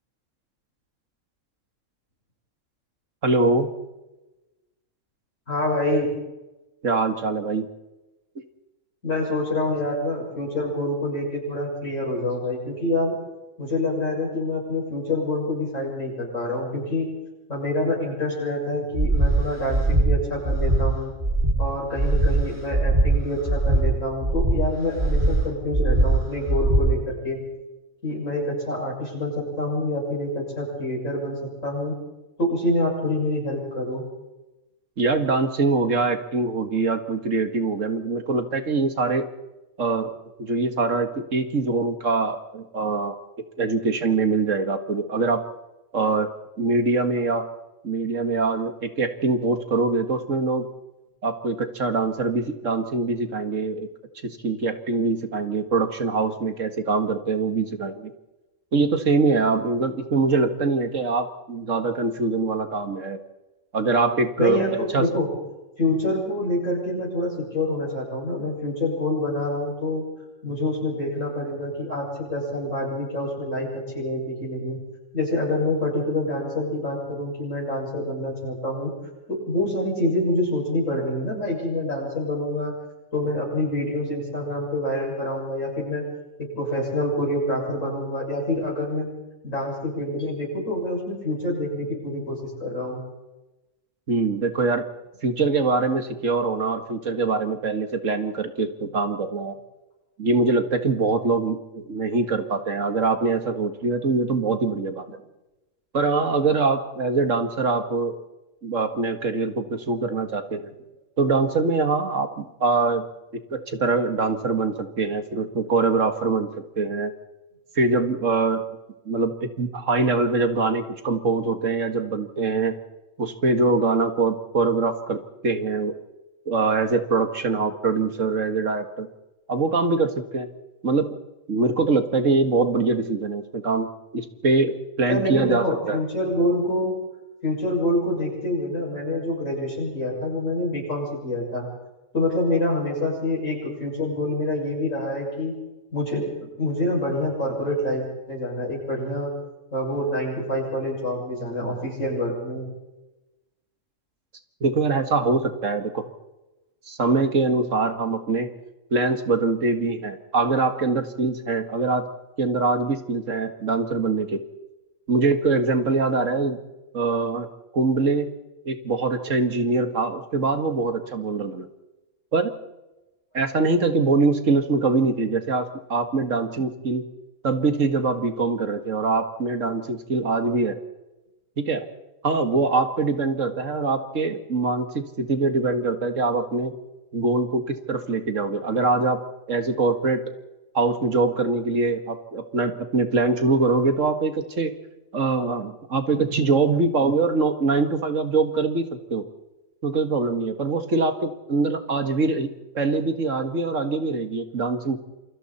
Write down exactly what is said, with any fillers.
Hello. हाँ भाई। क्या हाल चाल है भाई? मैं सोच रहा हूँ यार ना फ्यूचर गोल को लेके थोड़ा क्लियर हो जाऊं भाई, क्योंकि यार मुझे लग रहा है ना कि मैं अपने फ्यूचर गोल को डिसाइड नहीं कर पा रहा हूँ। क्योंकि अ, मेरा ना इंटरेस्ट रहता है कि मैं थोड़ा डांसिंग भी अच्छा कर लेता हूँ और कहीं ना कहीं मैं एक्टिंग भी अच्छा कर लेता हूँ। तो यार मैं हमेशा कंफ्यूज रहता हूँ अपने गोल को लेकर के कि मैं एक अच्छा आर्टिस्ट बन सकता हूँ या फिर एक अच्छा क्रिएटर बन सकता हूँ। तो उसी में आप थोड़ी मेरी हेल्प करो। यार डांसिंग हो गया, एक्टिंग होगी या कोई क्रिएटिव हो गया, मेरे मेरे को लगता है कि ये सारे अ, जो ये सारा एक, एक ही जोन का अ, एक एजुकेशन में मिल जाएगा आपको। जो अगर आप मीडिया में या मीडिया में या एक एक्टिंग कोर्स करोगे तो उसमें लोग आपको एक अच्छा डांसर भी डांसिंग भी सिखाएंगे, एक अच्छी स्किल की एक्टिंग भी सिखाएंगे, प्रोडक्शन हाउस में कैसे काम करते हैं वो भी सिखाएंगे। तो ये तो सेम ही है। आप मतलब इसमें मुझे लगता नहीं है कि आप ज्यादा कंफ्यूजन वाला काम है। अगर आप एक नहीं यार, तो अच्छा सा। देखो, फ्यूचर को लेकर के मैं थोड़ा सिक्योर होना चाहता हूँ ना। मैं फ्यूचर गोल बना रहा हूँ तो मुझे उसमें देखना पड़ेगा कि आज से दस साल बाद भी क्या उसमें लाइफ अच्छी रहेगी कि नहीं। जैसे अगर मैं पर्टिकुलर डांसर की बात करूँ कि मैं डांसर बनना चाहता हूँ, तो वो सारी चीजें मुझे सोचनी पड़ रही है ना भाई, कि मैं डांसर बनूंगा तो मैं अपनी वीडियोस इंस्टाग्राम पे वायरल कराऊंगा, या फिर मैं एक प्रोफेशनल कोरियोग्राफर बनूंगा, या फिर अगर मैं डांस के फील्ड में देखूँ तो मैं उसमें फ्यूचर देखने की पूरी कोशिश कर रहा हूँ। हम्म देखो यार, फ्यूचर के बारे में सिक्योर होना और फ्यूचर के बारे में पहले से प्लानिंग करके उस पर काम करना, ये मुझे लगता है कि बहुत लोग नहीं कर पाते हैं। अगर आपने ऐसा सोच लिया है तो ये तो बहुत ही बढ़िया बात है। पर हाँ, अगर आप एज ए डांसर आप अपने करियर को परस्यू करना चाहते हैं तो डांसर में यहाँ आप आ, एक अच्छी तरह डांसर बन सकते हैं, फिर उसमें कोरियोग्राफर बन सकते हैं। फिर जब अ, मतलब एक हाई लेवल पे जब गाने कुछ कंपोज होते हैं या जब बनते हैं, उस पे जो गाना को कोरियोग्राफ करते हैं as a production house producer, as a director, अब वो काम भी कर सकते हैं। मतलब मेरे को तो लगता है कि ये बहुत बढ़िया डिसीजन है, इस पे काम इस पे प्लान यार किया लेकिन जा देखो, सकता है। फ्यूचर गोल को फ्यूचर गोल को देखते हुए ना, मैंने जो ग्रेजुएशन किया था वो मैंने बीकॉम से किया था। तो मतलब मेरा हमेशा से एक फ्यूचर गोल मेरा ये भी रहा है कि मुझे मुझे ना बढ़िया कॉर्पोरेट लाइफ में जाना है, एक बढ़िया अ, वो नाइन टू फाइव वाले जॉब में जाना है, ऑफिशियल वर्क में। देखो यार, ऐसा हो सकता है। देखो, समय के अनुसार हम अपने प्लान्स बदलते भी हैं। अगर आपके अंदर स्किल्स हैं, अगर आपके अंदर आज भी स्किल्स हैं डांसर बनने के, मुझे एक एग्जांपल याद आ रहा है। अ, कुंबले एक बहुत अच्छा इंजीनियर था, उसके बाद वो बहुत अच्छा बॉलर बना। पर ऐसा नहीं था कि बॉलिंग स्किल उसमें कभी नहीं थी। जैसे आप आप में डांसिंग स्किल तब भी थी जब आप बीकॉम कर रहे थे, और आप में डांसिंग स्किल आज भी है। ठीक है। हाँ, वो आप पे डिपेंड करता है और आपके मानसिक स्थिति पे डिपेंड करता है कि आप अपने गोल को किस तरफ लेके जाओगे। अगर आज आप एज ए कॉर्पोरेट हाउस में जॉब करने के लिए आप अपना अपने प्लान शुरू करोगे तो आप एक अच्छे अ, आप एक अच्छी जॉब भी पाओगे और नाइन टू फाइव आप जॉब कर भी सकते हो, तो कोई प्रॉब्लम नहीं है। पर वो स्किल आपके अंदर आज भी रही, पहले भी थी, आज भी है और आगे भी रहेगी, एक डांसिंग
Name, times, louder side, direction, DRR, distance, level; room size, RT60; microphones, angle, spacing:
voice 1, 3.2-3.7 6.8-7.7 35.0-39.3 39.8-40.1 40.4-43.2 43.6-45.4 45.9-46.3 46.6-47.5 47.8-50.7 51.2-53.9 54.2-58.1 58.7-63.2 63.7-64.6 64.9-65.0 94.1-94.9 95.2-99.5 100.2-105.1 105.9-108.2 108.6-110.7 111.2-113.1 113.5-116.5 116.8-117.1 117.8-118.6 119.1-122.8 123.2-125.9 126.5-129.1 129.5-130.5 130.8-131.1 131.5-136.0 154.6-156.1 156.9-158.5 158.9-162.0 162.4-164.4 165.1-166.6 166.9-167.5 167.7-168.3 168.6-171.7 172.3-172.5 173.3-177.0 177.4-180.8 181.6-181.8 182.2-186.7 187.1-189.2 189.5-190.2 190.7-194.7 195.1-199.2 199.8-205.0, right 3 dB, 65° right, 7 dB, 2.2 m, -23 dB
voice 2, 5.5-6.1 9.0-13.2 13.6-17.1 17.5-21.1 21.6-27.4 28.0-31.9 32.4-34.0 64.4-65.3 65.8-70.0 70.4-73.7 74.0-74.8 75.1-78.9 79.3-82.7 83.1-86.0 86.4-89.1 89.4-93.0 135.1-136.9 137.4-141.7 142.1-145.5 145.9-146.3 146.6-149.3 149.7-152.6, left 1 dB, 70° left, -3 dB, 7.3 m, -26 dB
Breathing, 18.9-19.3 19.7-20.1 20.4-20.8 21.2-21.6 22.0-22.3 22.7-23.1 23.5-23.8 24.2-24.6 25.0-25.3 25.7-26.1 26.5-26.8, right 1 dB, 35° right, 5.6 m, -20 dB
28.0 x 25.0 x 4.3 m, 1.0 s
omnidirectional pair, 1.4 m